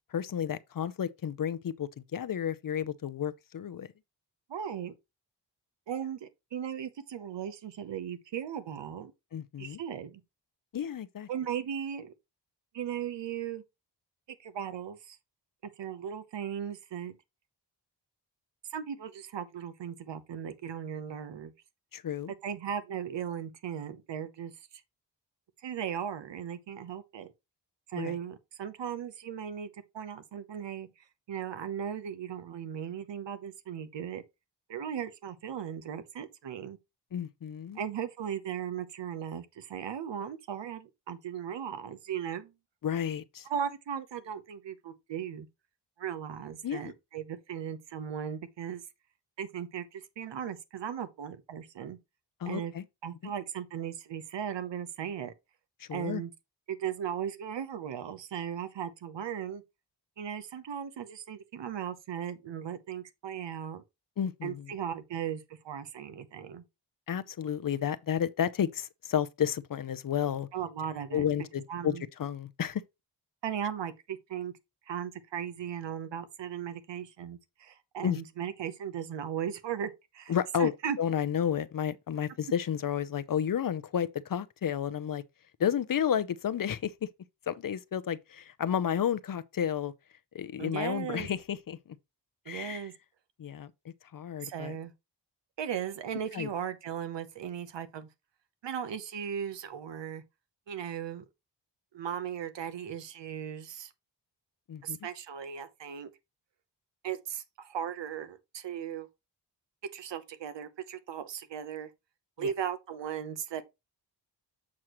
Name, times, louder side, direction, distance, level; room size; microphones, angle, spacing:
voice 1, 0.1-3.9 9.3-9.8 10.7-11.3 21.9-22.3 27.9-28.2 37.1-37.8 42.8-43.5 46.6-46.9 52.4-52.8 53.2-53.3 55.8-56.2 64.2-64.7 67.1-70.5 71.1-72.8 78.0-78.2 80.3-80.7 81.0-85.2 85.6-87.1 87.5-89.9 90.3-92.0 92.5-92.9 93.4-93.7 94.1-94.8 96.3-96.5 104.7-105.0 112.4-112.5, left 9 dB, 50° left, 0.6 m, -32 dB
voice 2, 4.5-4.9 5.9-9.1 9.6-10.2 11.3-12.1 12.7-13.6 14.4-15.2 15.8-17.1 18.7-21.5 22.4-24.5 25.6-27.3 27.9-30.9 31.3-34.2 34.7-36.8 37.7-42.5 43.4-45.5 46.0-48.8 49.4-52.0 52.5-52.7 53.0-55.3 55.9-56.3 56.7-59.6 60.2-63.8 64.4-66.6 70.5-71.3 71.7-72.0 73.4-74.5 74.9-81.0 90.6-91.3 92.5-92.9 94.4-94.9 95.6-98.1 98.6-100.2 100.7-101.2 101.9-103.9 104.8-106.1 107.0-109.1 109.9-111.9 112.4-113.6, right 8 dB, 85° right, 1.0 m, -37 dB
7.3 x 6.3 x 3.0 m
wide cardioid pair, 100°, 42 cm